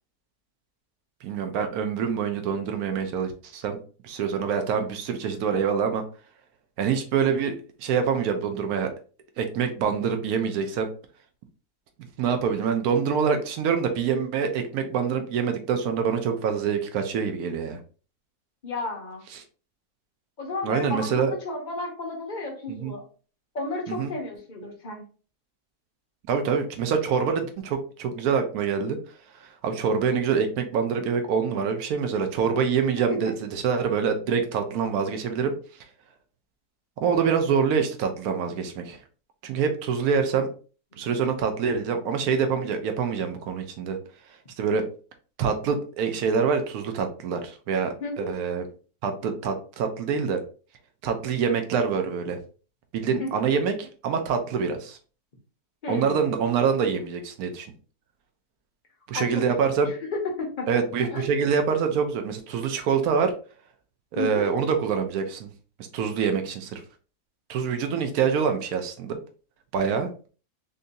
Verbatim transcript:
Bilmiyorum, ben ömrüm boyunca dondurma yemeye çalışsam bir süre sonra, veya tamam bir sürü çeşidi var eyvallah ama yani hiç böyle bir şey yapamayacağım dondurmaya. Ekmek bandırıp yemeyeceksem ne yapabilirim? Ben dondurma olarak düşünüyorum da bir yemeğe ekmek bandırıp yemedikten sonra bana çok fazla zevki kaçıyor gibi geliyor ya. Ya. O zaman böyle Aynen baharatlı mesela. çorbalar falan oluyor ya, Hı hı. tuzlu. Onları Hı çok hı. seviyorsundur sen. Tabii tabii. Mesela çorba dedin, çok çok güzel aklıma geldi. Abi çorbaya ne güzel ekmek bandırıp yemek on numara bir şey mesela. Çorbayı yemeyeceğim de- deseler böyle direkt tatlıdan vazgeçebilirim. Ama o da biraz zorluyor işte tatlıdan vazgeçmek. Çünkü hep tuzlu yersem bir süre sonra tatlı yiyeceğim. Ama şey de yapamayacağım, yapamayacağım bu konu içinde. İşte böyle tatlı e- şeyler var ya, tuzlu tatlılar veya Hı e, tatlı tat, tatlı değil de tatlı yemekler var böyle. Bildiğin hı ana yemek ama tatlı biraz. hı. Onlardan da, onlardan da yiyemeyeceksin diye düşün. Bu Ay şekilde çok kötü. yaparsam, evet, bu, bu şekilde yaparsan çok zor. Mesela tuzlu çikolata var. Hı E, hı. onu da kullanamayacaksın. Mesela tuzlu yemek için sırf. Tuz vücudun ihtiyacı olan bir şey aslında. Bayağı.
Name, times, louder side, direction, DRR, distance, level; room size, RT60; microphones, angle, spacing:
voice 1, 1.2-3.8 4.0-6.0 6.8-8.9 9.4-10.9 12.2-17.8 19.3-19.4 20.6-21.3 22.8-22.9 23.9-24.1 26.3-29.0 29.3-35.5 37.0-39.0 39.4-40.5 41.0-44.0 44.6-44.8 45.4-48.6 49.0-50.4 51.0-52.4 52.9-55.0 55.9-57.7 59.1-59.9 60.7-63.3 64.1-65.5 65.9-66.8 67.5-69.2 69.7-70.1, right 6 dB, 75° right, 6 dB, 1.1 m, -25 dB
voice 2, 18.6-19.2 20.4-23.0 23.5-25.0 33.0-33.1 40.9-41.0 48.0-48.3 53.2-53.4 55.8-56.3 59.1-59.4 60.1-60.7 61.1-61.3 64.1-64.5, left 2 dB, 35° left, 1 dB, 0.9 m, -32 dB
3.7 x 2.6 x 2.6 m, 0.38 s
omnidirectional pair, 1.6 m